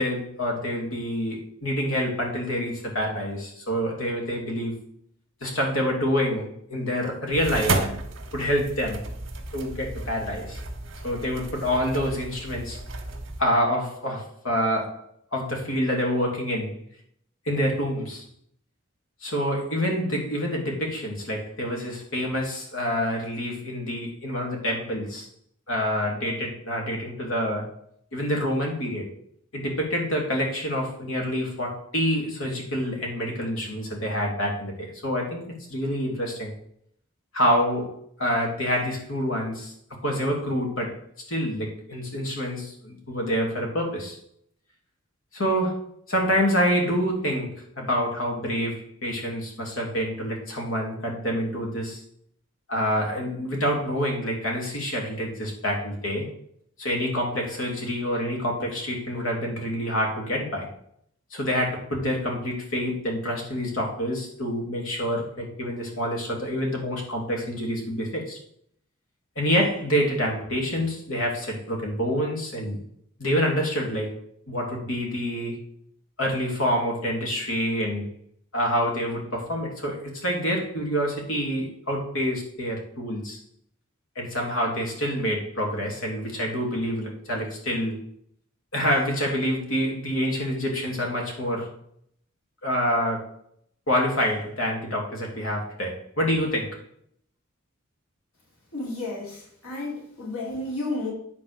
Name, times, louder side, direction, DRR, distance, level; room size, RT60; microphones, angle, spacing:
voice 1, 0.0-4.7 5.4-7.8 8.3-9.0 9.5-10.6 11.0-12.8 13.4-15.1 15.3-16.7 17.4-18.2 19.2-25.3 25.7-27.8 28.1-29.1 29.5-36.5 37.3-41.0 41.3-44.2 45.3-52.0 52.7-56.3 56.8-60.7 61.3-68.4 69.4-72.8 73.2-74.2 74.5-75.6 76.2-78.1 78.5-83.4 84.2-88.0 88.7-91.7 92.6-93.3 93.9-96.8, equal, 75° left, 0 dB, 2.7 m, -27 dB
sound 1, 7.3-13.4, right 2 dB, 60° right, 1.7 m, -32 dB
voice 2, 98.7-101.1, left 2 dB, 90° left, -5 dB, 3.7 m, -32 dB
9.7 x 4.2 x 6.6 m, 0.69 s
head